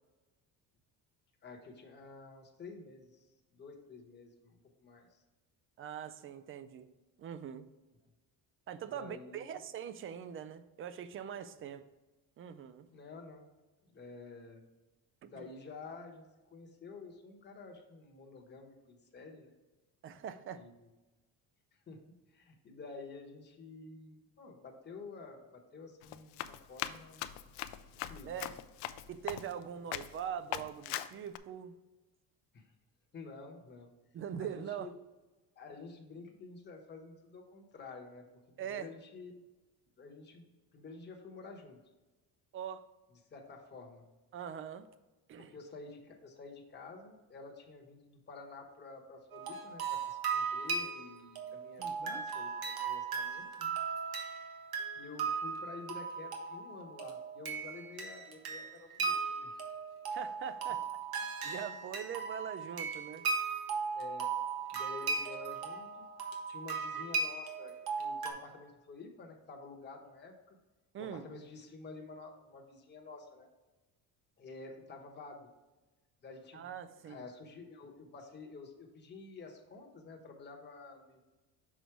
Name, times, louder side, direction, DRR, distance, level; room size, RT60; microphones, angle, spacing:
voice 1, 1.4-3.3 3.5-5.2 8.9-9.6 12.9-13.5 13.8-14.6 15.2-16.2 16.5-19.5 20.5-20.9 21.9-22.0 22.3-27.2 27.9-28.6 32.5-32.7 33.1-33.9 34.4-34.9 35.6-38.2 38.6-39.4 40.0-41.8 43.3-44.0 45.5-53.7 55.0-59.6 63.9-64.3 64.7-66.0 66.5-70.6 71.0-73.5 74.4-75.5 76.2-76.7 77.0-81.2, left 4 dB, 25° left, 2 dB, 1.1 m, -50 dB
voice 2, 5.8-6.9 7.2-7.7 8.7-11.9 12.4-12.9 15.2-15.5 20.0-20.6 28.2-28.5 29.1-31.8 34.1-34.9 38.6-38.9 42.5-42.9 44.3-44.9 45.3-45.5 51.8-52.2 60.1-60.8 61.2-63.3 70.9-71.3 76.5-77.2, right 8 dB, 35° right, 13 dB, 0.4 m, -42 dB
Run, 26.0-29.6 29.9-30.2 30.5-31.4, left 13 dB, 85° left, 0.5 m, -40 dB
sound 1, 49.3-68.3, right 5 dB, 60° right, 1.3 m, -37 dB
6.2 x 4.0 x 4.6 m, 1.1 s
cardioid pair, 130°, 41 cm